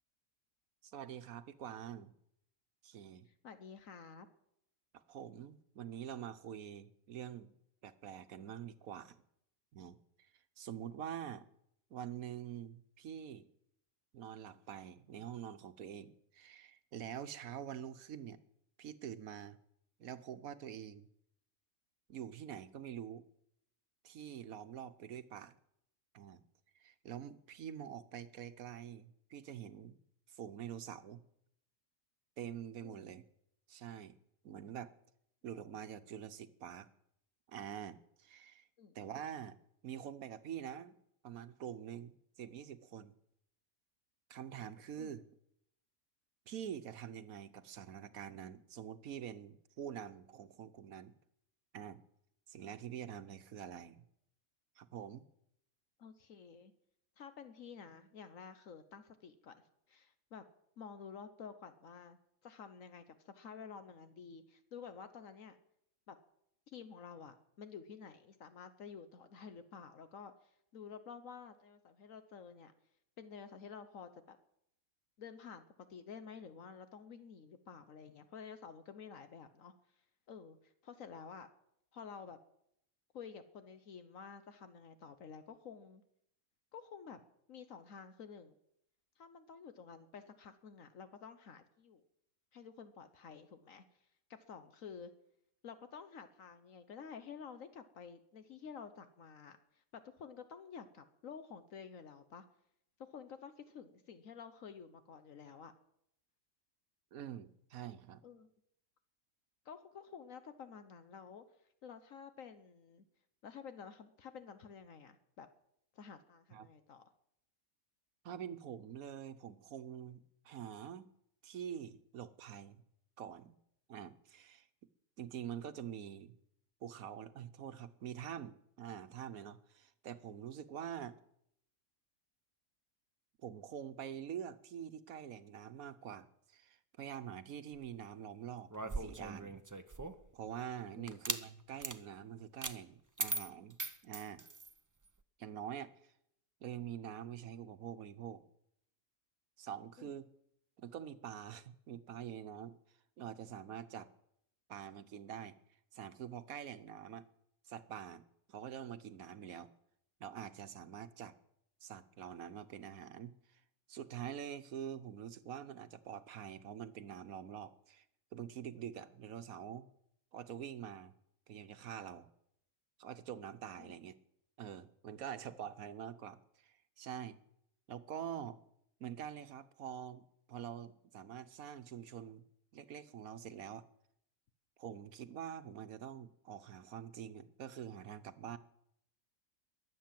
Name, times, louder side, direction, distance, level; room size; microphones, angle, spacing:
voice 1, 0.8-2.1 2.8-3.3 5.1-7.5 7.8-9.2 9.7-10.0 10.6-11.5 11.9-13.5 14.1-18.4 18.8-19.6 20.0-21.1 22.1-23.2 24.0-25.5 26.1-26.4 26.8-30.0 30.3-31.2 32.4-33.2 33.7-34.2 34.4-34.9 35.4-36.9 37.5-38.7 38.9-39.6 39.8-40.9 41.2-43.1 44.3-45.2 46.5-51.2 51.7-52.0 52.5-54.0 54.8-55.3 107.1-108.2 116.5-116.7 118.2-121.1 121.4-122.8 123.2-123.6 123.9-124.7 125.2-126.3 126.8-131.2 133.4-139.6 140.3-143.8 144.0-144.4 145.4-145.9 146.6-148.5 149.6-150.3 150.8-152.8 153.2-154.1 154.7-155.6 155.9-157.2 157.6-159.7 160.2-161.3 161.8-163.6 163.9-168.0 168.3-169.9 170.3-171.1 171.5-172.3 173.0-174.1 174.6-177.4 177.9-178.6 179.0-182.4 182.7-183.8 184.8-188.6, right 9 dB, 80° right, 1.3 m, -46 dB
voice 2, 3.4-4.3 32.8-33.1 38.8-39.0 45.0-45.1 56.0-56.7 57.2-59.6 59.9-60.4 60.8-62.2 62.4-65.6 66.1-66.2 66.7-72.7 73.2-74.4 75.2-79.7 80.3-81.5 81.9-82.4 83.1-86.0 86.7-87.2 87.5-88.6 89.2-92.0 92.5-93.8 94.3-95.1 95.6-102.4 103.0-105.7 108.2-108.5 109.6-111.4 111.8-113.0 113.4-115.5 115.9-117.0 140.9-141.2 150.0-150.1 173.8-174.0, left 6 dB, 70° left, 1.3 m, -51 dB
sound 1, 138.7-140.3 141.1-141.4 141.8-142.0 142.6-142.8 143.2-144.7, right 3 dB, 20° right, 0.5 m, -39 dB
22.0 x 8.4 x 7.6 m
omnidirectional pair, 1.5 m